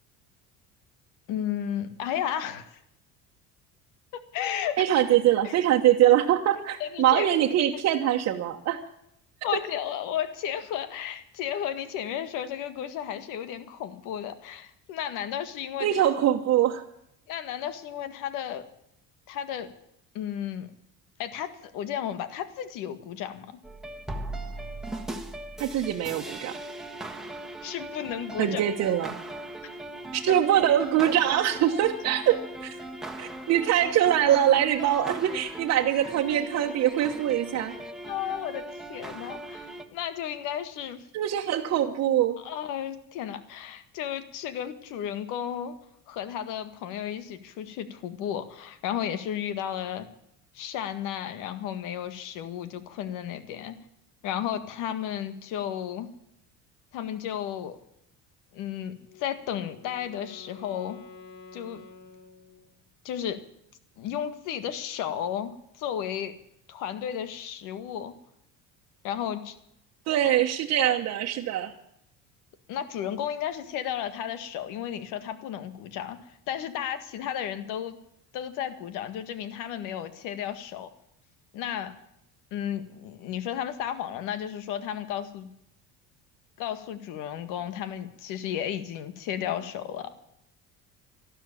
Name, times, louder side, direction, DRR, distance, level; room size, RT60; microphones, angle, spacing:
voice 1, 1.3-2.8 4.3-5.0 5.4-5.6 6.8-7.4 9.4-16.1 17.3-18.6 19.3-19.7 20.1-20.7 21.2-23.5 27.6-28.6 29.6-29.7 31.7-31.8 38.1-38.6 38.9-41.1 42.4-45.7 46.1-50.1 50.5-53.7 54.2-56.1 56.9-57.8 58.5-61.0 61.5-61.8 63.0-63.4 64.0-66.3 66.7-68.1 69.0-69.5 70.8-70.9 72.7-78.0 78.3-80.9 81.5-82.0 82.5-85.5 86.6-90.1, left 10 dB, 75° left, 11 dB, 1.8 m, -33 dB
voice 2, 4.8-8.8 15.8-16.8 25.6-26.6 28.4-29.1 30.1-32.8 33.2-37.8 41.1-42.4 70.1-71.7, right 11 dB, 55° right, 0 dB, 1.3 m, -23 dB
sound 1, 23.6-39.8, right 1 dB, ahead, 1.6 m, -39 dB
Wind instrument woodwind instrument, 59.0-63.0, left 5 dB, 50° left, 2.9 m, -49 dB
13.5 x 12.0 x 8.6 m, 0.75 s
cardioid pair, 135°, 31 cm